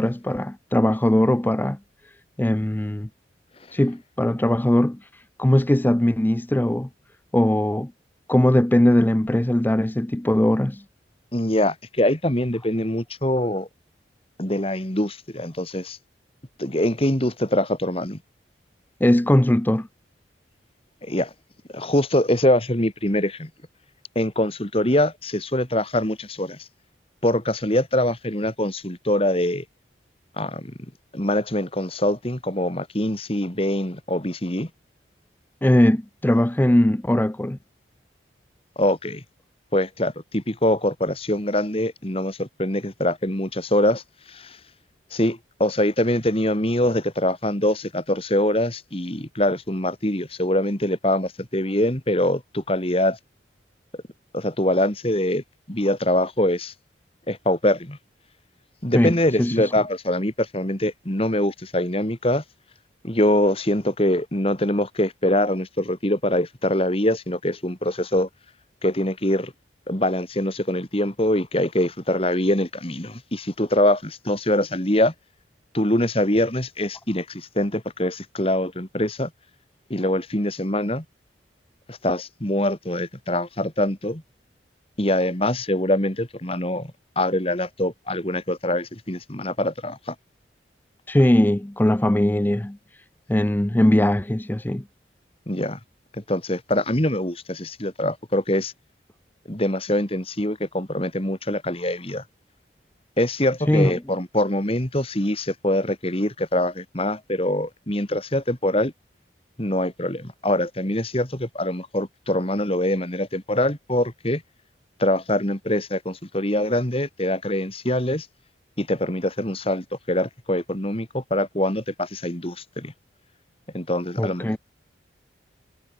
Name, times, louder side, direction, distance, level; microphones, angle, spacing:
voice 1, 0.0-1.8 2.4-3.1 3.7-6.9 7.3-7.9 8.3-10.8 19.0-19.9 35.6-37.6 58.9-59.7 91.1-94.8 103.7-103.9 124.2-124.6, left 1 dB, 10° left, 0.5 m, -20 dB
voice 2, 11.3-13.7 14.4-16.0 16.6-18.2 21.1-21.3 21.7-23.5 24.1-26.6 27.2-29.6 30.4-30.7 31.1-34.7 38.8-39.2 39.7-44.0 44.3-44.6 45.1-53.2 54.3-55.4 55.7-56.7 57.3-58.0 58.8-62.4 63.0-68.3 68.8-69.5 69.9-75.1 75.7-79.3 79.9-81.0 81.9-84.2 85.0-86.9 87.2-90.1 95.5-95.8 96.3-98.7 99.5-102.2 103.2-108.9 109.6-114.4 115.0-118.3 118.8-122.9 123.7-124.6, left 1 dB, 30° left, 3.0 m, -24 dB
head